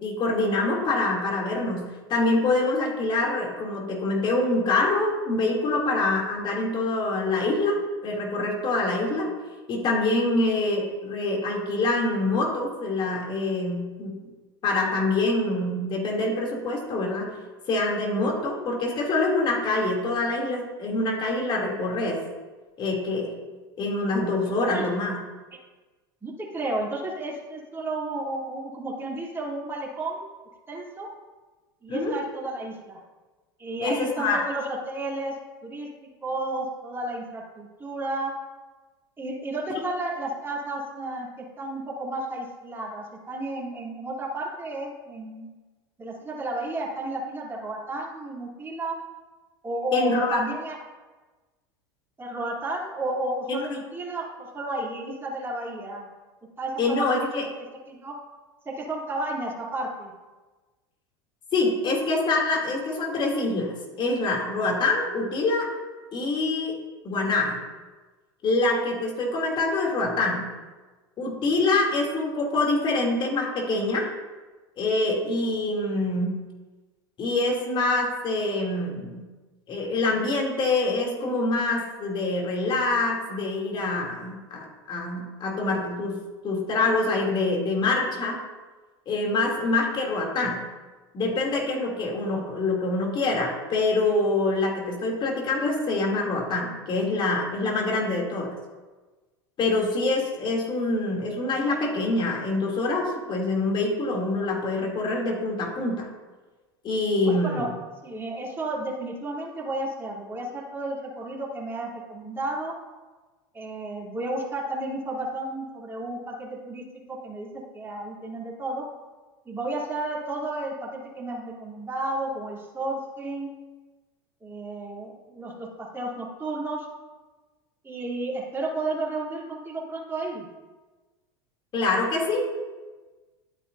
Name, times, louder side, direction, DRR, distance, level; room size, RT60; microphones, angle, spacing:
voice 1, 0.0-1.8 2.1-7.8 8.0-9.3 9.7-14.1 14.6-17.3 17.7-22.2 22.8-23.3 23.8-25.2 31.9-32.1 33.8-34.4 49.9-50.4 56.8-57.4 61.5-65.7 66.1-66.7 67.0-67.6 68.4-70.5 71.2-74.1 74.8-76.3 77.2-79.2 79.7-86.2 86.4-88.4 89.1-90.6 91.1-98.5 99.6-106.1 106.8-107.7 131.7-132.4, left 2 dB, 40° left, -1 dB, 3.2 m, -25 dB
voice 2, 26.2-30.2 30.7-31.1 31.8-33.0 33.6-35.3 35.6-35.9 36.2-38.3 39.2-45.5 46.0-48.9 49.6-50.8 52.2-56.1 56.6-57.3 57.9-58.1 58.7-60.1 107.3-107.7 108.0-112.7 113.5-117.5 117.7-118.9 119.5-123.5 124.4-126.9 127.8-130.5, right 2 dB, 20° right, -4 dB, 3.4 m, -32 dB
12.0 x 9.1 x 2.8 m, 1.2 s
hypercardioid pair, 90°, 13 cm